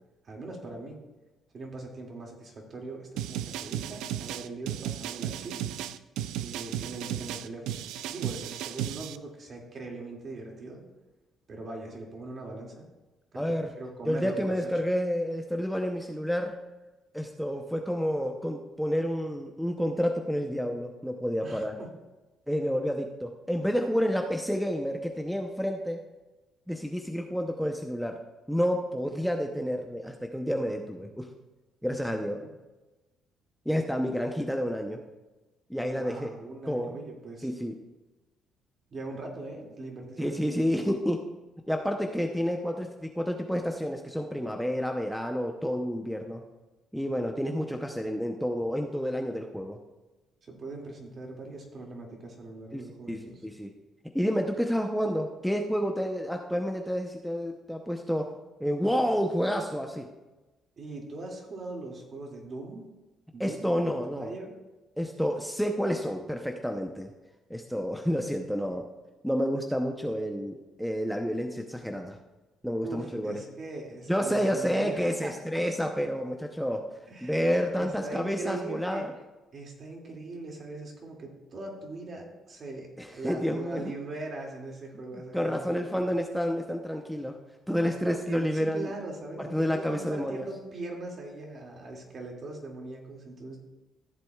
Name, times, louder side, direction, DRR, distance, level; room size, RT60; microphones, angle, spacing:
voice 1, 0.2-1.0 1.5-5.6 6.4-10.8 11.5-12.9 13.3-14.3 21.4-21.9 31.9-32.0 35.9-37.5 38.9-40.9 50.5-53.5 60.8-62.9 63.3-63.8 64.1-64.5 72.8-75.3 77.1-79.0 79.5-86.0 87.7-93.6, right 2 dB, 45° right, 0 dB, 2.3 m, -41 dB
sound 1, 3.2-9.2, right 11 dB, 90° right, 0.4 m, -34 dB
voice 2, 13.3-13.7 14.1-16.6 17.1-21.7 22.5-26.0 26.7-28.2 28.5-31.3 31.8-32.4 33.7-35.0 35.7-36.3 36.7-36.9 37.4-37.8 40.2-41.3 41.7-46.4 46.9-49.8 52.7-53.7 54.1-58.3 58.6-60.1 63.4-64.3 65.0-67.1 67.5-68.9 69.2-72.2 72.6-73.4 74.1-76.9 77.2-79.1 83.0-83.9 85.1-87.3 87.7-88.9 89.4-90.5, equal, ahead, 3 dB, 0.7 m, -29 dB
14.5 x 7.5 x 2.3 m, 1.1 s
cardioid pair, 105°, 0 cm